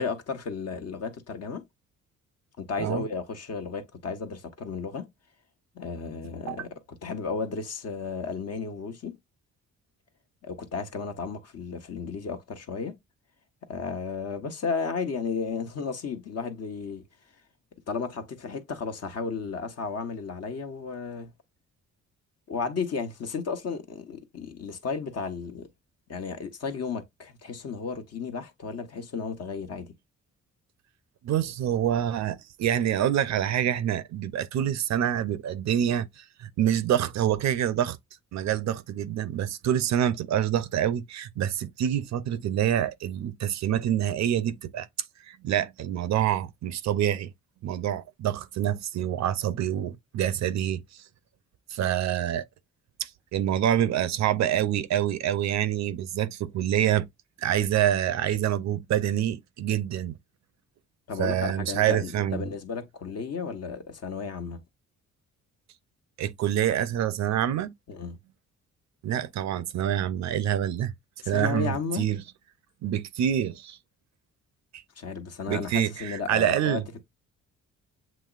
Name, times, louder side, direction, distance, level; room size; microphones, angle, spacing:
voice 1, 0.0-1.6 2.6-5.1 5.7-6.7 7.0-9.2 10.4-13.0 13.7-17.0 17.9-21.3 22.5-25.7 26.1-29.9 61.1-64.6 67.9-68.2 71.2-72.0 75.0-77.0, left 5 dB, 55° left, 1.0 m, -33 dB
voice 2, 31.2-38.0 38.3-44.9 45.2-47.3 47.6-51.0 51.7-52.4 53.0-57.1 57.4-60.2 61.2-62.5 66.2-67.7 69.0-70.9 71.3-72.2 72.8-73.8 74.7-74.8 75.5-76.8, right 10 dB, 65° right, 0.5 m, -26 dB
7.4 x 3.0 x 2.4 m
cardioid pair, 90°, 30 cm